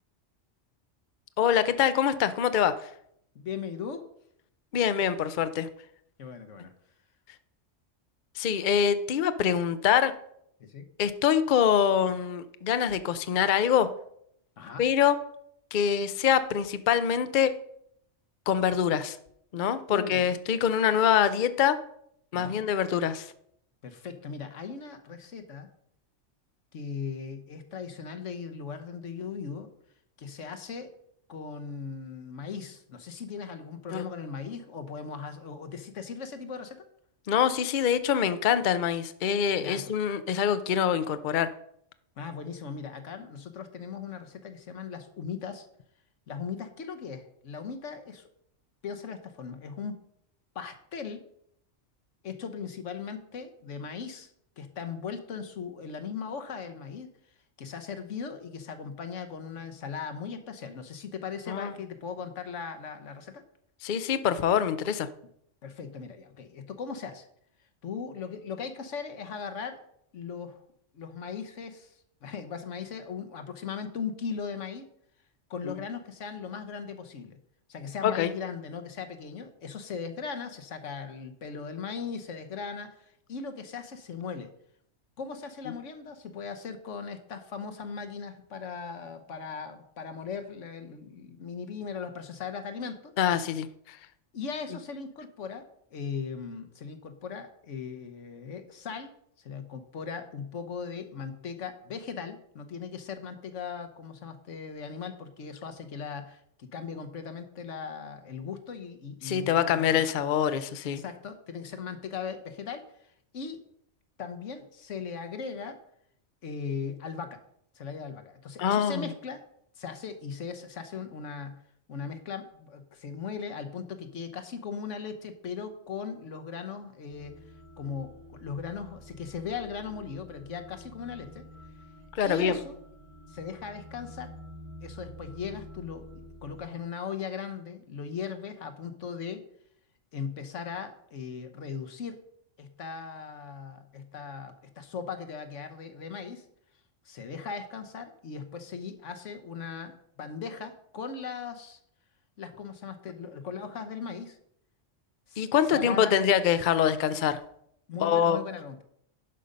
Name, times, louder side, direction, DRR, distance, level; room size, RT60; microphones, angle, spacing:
voice 1, 1.4-2.7 4.7-5.7 8.4-10.1 11.0-13.9 14.8-15.2 15.7-17.6 18.5-19.2 19.5-21.8 22.3-23.3 33.9-34.0 37.3-41.5 61.5-61.7 63.8-65.1 75.7-75.8 78.0-78.3 93.2-94.0 109.2-111.0 118.6-119.1 132.2-132.6 155.4-157.4 158.0-158.4, left 8 dB, 55° left, 12 dB, 0.6 m, -25 dB
voice 2, 3.3-4.0 6.2-6.7 10.6-10.9 14.6-14.8 19.9-20.2 22.3-22.6 23.8-25.7 26.7-29.7 30.2-30.9 31.3-36.8 39.6-39.9 42.2-45.7 46.3-48.3 48.8-50.0 50.5-51.2 52.2-54.3 54.6-57.1 57.6-63.4 65.6-67.3 67.8-69.8 70.1-70.6 70.9-74.9 75.5-77.4 77.7-84.5 85.2-93.1 94.3-95.6 95.9-99.1 99.4-110.1 110.9-113.6 114.2-115.8 116.4-117.4 117.7-119.4 119.8-121.6 121.9-127.4 127.8-131.4 132.2-132.8 133.3-134.3 134.8-139.4 140.1-142.2 142.6-146.4 147.0-151.8 152.4-154.4 155.3-156.1 157.9-158.8, left 6 dB, 85° left, 8 dB, 1.3 m, -38 dB
sound 1, 127.1-136.6, equal, 40° right, 1.5 m, -48 dB
11.0 x 5.4 x 5.1 m, 0.71 s
omnidirectional pair, 1.2 m